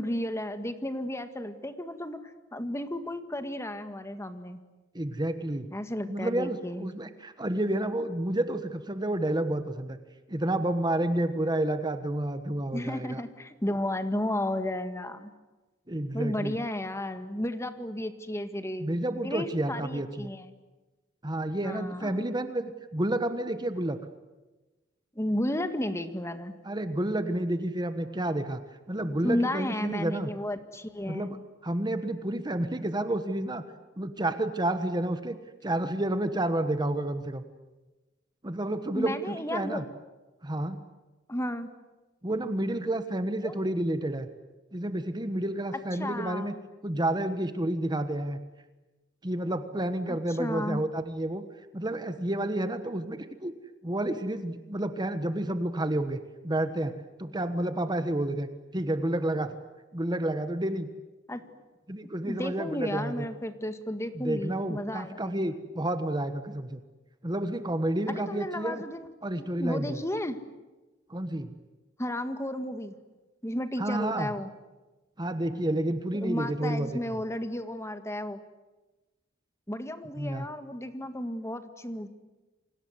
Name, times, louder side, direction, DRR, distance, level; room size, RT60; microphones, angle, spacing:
voice 1, 0.0-4.6 5.7-6.9 12.7-15.3 16.1-20.5 21.6-22.4 25.1-26.5 29.2-31.4 38.9-39.8 41.3-41.7 43.4-43.5 46.0-46.6 50.1-50.8 61.3-61.5 62.2-65.3 68.1-69.1 69.4-70.4 72.0-73.0 73.4-74.5 76.1-78.4 79.7-82.1, left 1 dB, 15° left, 9 dB, 1.7 m, -33 dB
voice 2, 4.9-5.7 6.1-10.0 10.3-13.2 15.9-16.5 18.8-20.3 21.2-24.0 26.6-28.6 28.9-30.3 31.1-31.4 31.6-33.6 34.0-35.4 35.6-37.4 38.4-39.8 40.4-40.8 42.2-44.3 44.7-46.5 46.8-48.4 49.2-51.4 51.7-53.5 53.8-56.9 57.2-58.5 58.7-59.5 59.9-60.9 61.9-63.2 64.1-66.8 67.2-68.8 69.2-70.0 71.1-71.5 73.8-74.3 75.2-77.2 80.2-80.5, right 1 dB, 20° right, 10 dB, 1.3 m, -30 dB
29.0 x 25.0 x 8.0 m, 1.1 s
head